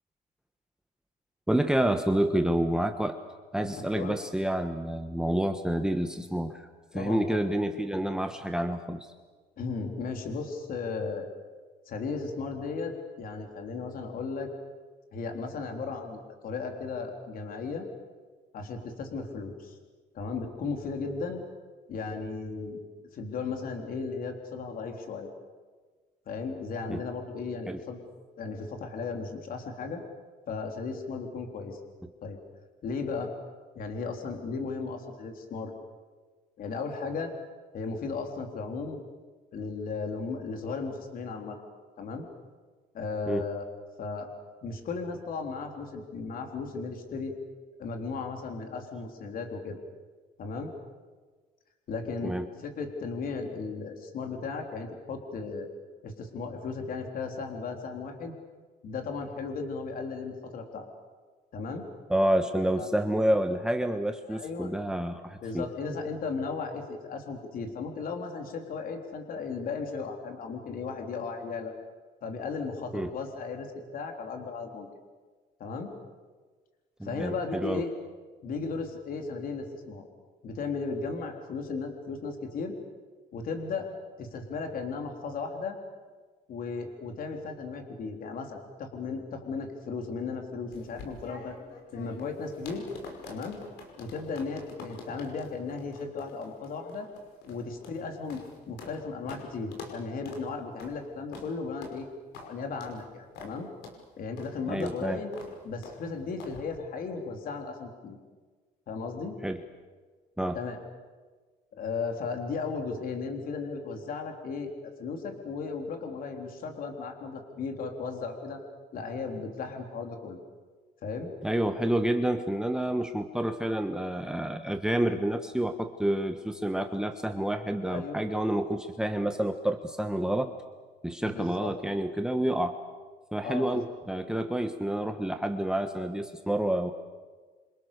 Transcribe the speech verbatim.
بقول لك يا صديقي، لو معاك وقت عايز أسألك بس إيه عن موضوع صناديق الاستثمار. فهمني كده اه. الدنيا فيه، لأن أنا ما أعرفش حاجة عنها خالص. ماشي، بص. آه، صناديق الاستثمار ديت يعني خليني مثلا اقول لك. هي مثلا عباره عن طريقه كده جماعيه عشان تستثمر فلوس. تمام، بتكون مفيده جدا يعني في الدول مثلا ايه اللي هي اقتصادها ضعيف شويه. فاهم؟ زي مم. عندنا برضو ايه يعني حلو. اقتصاد، يعني في الفتره الحاليه مش مش احسن حاجه. فصناديق الاستثمار بتكون كويسه. طيب، ليه بقى؟ يعني هي اصلا ليه مهمه اصلا صناديق الاستثمار؟ يعني اول حاجه، هي مفيده اصلا في العموم لل- لهم- لصغار المستثمرين عامه. تمام. مم. آه فمش كل الناس طبعا معاها فلوس معاها فلوس ان هي تشتري مجموعه مثلا من الاسهم والسندات وكده. تمام. لكن تمام. فكره تنويع ال- الاستثمار بتاعك، يعني انت تحط آه، استثمار فلوسك يعني في كذا سهم بدل سهم واحد. ده طبعا حلو جدا، هو بيقلل المخاطره بتاعتك. تمام. اه، عشان لو ف- السهم وقع ولا حاجة ما يبقاش فلوس ايوه، كلها راحت فيه. بالظبط. انت انت منوع ايه في في اسهم كتير، فممكن لو مثلا الشركه وقعت فانت الباقي مش هيقع، فاهم؟ او ممكن ايه، واحد يقع واحد يعلى. فبيقلل المخاطره، مم. بتوزع ايه الريسك بتاعك على اكبر عدد ممكن. تمام. فهنا تمام، بقى حلو بيجي أوي. ايه، بيجي دور الس- ايه صناديق الاستثمار. بتعمل ايه؟ بتجمع فلوس الناس فلوس ناس كتير، وتبدا تستثمرها كانها محفظه واحده، و... وتعمل فيها تنويع كبير. يعني مثلا تاخد من تاخد منك الفلوس ومننا الفلوس ومش عارف من فلان من مجموعه ناس كتير. تمام. وتبدا ان هي ت- يعني تتعامل بيها كانها هي شركه واحده او محفظه واحده، وتشتري اسهم مختلفه من انواع كتير. فاهم؟ هي بتنوع بتعمل لك الكلام ده كله بناء ايه، نيابه عنك يعني. تمام. يعني انت داخل مبلغ أيوه، تمام. قليل، بس فلوسك دي في هي في الحقيقه متوزعه على اسهم كتير. فاهم قصدي؟ حلو. اه. تمام. آه فدي اول جزئيه، ان هي مفيده، ان هي بتوزع لك ايه فلوسك و- وبرقم قليل. مش شرط بقى انت معاك مبلغ كبير تقعد توزع وكده، لا هي بترحم الحوار ده كله. فاهم؟ أيوه، حلوة جدا في إن أنا مش مضطر فعلا آه، آه، أغامر بنفسي وأحط الفلوس اللي معايا كلها في سهم واحد أو ايوه، حاجة، وأنا ما كنتش فاهم مثلا واخترت السهم الغلط للشركة الغلط بالظبط. يعني وكده ويقع. فحلو اه، قوي، بالظبط. ده كده كويس ان انا اروح لحد معاه صناديق استثمار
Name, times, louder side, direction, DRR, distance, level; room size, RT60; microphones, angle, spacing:
voice 1, 1.5-3.2 3.5-6.7 6.9-9.1 26.9-27.0 27.7-27.8 43.3-43.5 52.2-52.5 62.1-65.7 72.9-73.1 77.0-77.8 104.7-105.2 109.4-109.6 110.4-110.6 121.4-130.5 131.0-132.8 133.3-136.9, right 1 dB, 5° right, 6 dB, 1.4 m, -28 dB
voice 2, 3.8-4.1 6.9-7.4 9.6-11.3 11.9-14.5 15.1-17.9 18.5-19.8 20.1-21.4 21.9-22.8 23.1-25.3 26.3-28.0 28.4-30.0 30.5-31.8 32.2-32.4 32.8-33.3 33.8-35.7 36.6-37.3 37.7-39.0 39.5-41.6 42.0-42.3 42.9-43.7 44.0-44.3 44.6-47.3 47.8-49.8 50.4-50.7 51.9-55.7 56.0-58.3 58.8-60.9 61.5-61.8 62.8-62.9 64.3-64.7 65.4-71.7 72.2-74.9 75.6-75.9 77.0-77.9 78.4-80.1 80.4-82.8 83.3-83.9 84.2-85.8 86.5-91.6 91.9-92.9 93.3-93.6 94.0-97.1 97.5-102.1 102.4-103.7 104.2-105.3 105.6-108.2 108.9-109.4 110.5-110.8 111.8-118.6 118.9-120.4 121.0-121.3 127.9-128.2 131.2-131.7 133.4-133.8 134.3-134.4, left 4 dB, 55° left, 4 dB, 3.6 m, -35 dB
sound 1, 90.7-99.0 99.3-99.4 99.7-100.0 100.3-100.4 100.8-101.0 101.3-101.5 101.8-102.0 102.3-102.5 102.8-103.0 103.4-103.5 103.8-104.0 104.4-104.5 104.8-105.0 105.3-105.5 105.8-106.0 106.4-106.6, left 4 dB, 85° left, 5.7 m, -46 dB
28.5 x 26.0 x 6.9 m, 1.4 s
cardioid pair, 110°, 17 cm